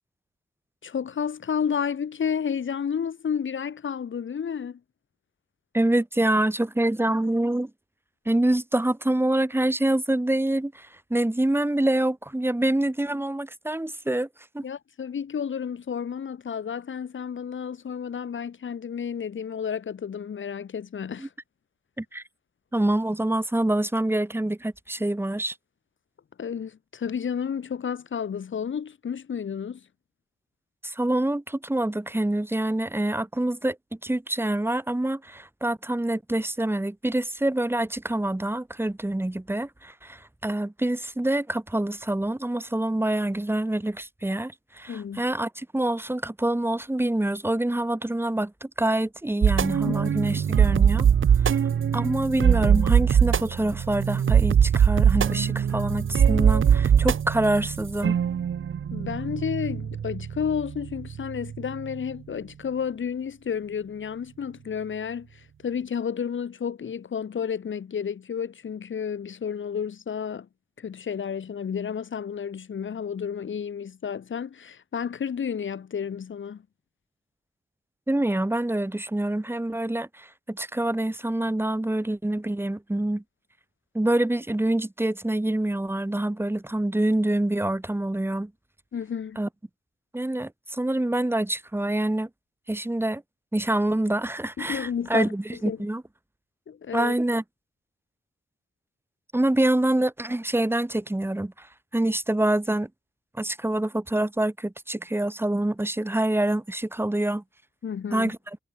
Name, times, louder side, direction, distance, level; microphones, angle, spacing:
voice 1, 0.8-4.8 14.6-21.3 26.4-29.8 44.9-45.2 49.8-50.0 58.9-70.5 70.8-76.6 88.9-89.4 94.6-95.3 95.6-95.8 96.7-97.1 107.8-108.3, left 7 dB, 70° left, 7.5 m, -31 dB
voice 2, 5.7-7.7 8.2-14.3 14.5-14.6 21.2-21.3 22.0-22.2 22.7-25.6 30.8-33.8 34.0-51.1 51.4-51.6 51.9-58.2 78.1-83.2 83.9-88.5 89.4-89.5 90.1-92.3 92.7-93.2 93.5-96.0 96.9-97.4 99.3-102.9 103.3-107.4 108.1-108.4, right 1 dB, 10° right, 4.7 m, -26 dB
sound 1, 49.4-62.0, right 8 dB, 75° right, 2.7 m, -22 dB
wide cardioid pair, 120°, 20 cm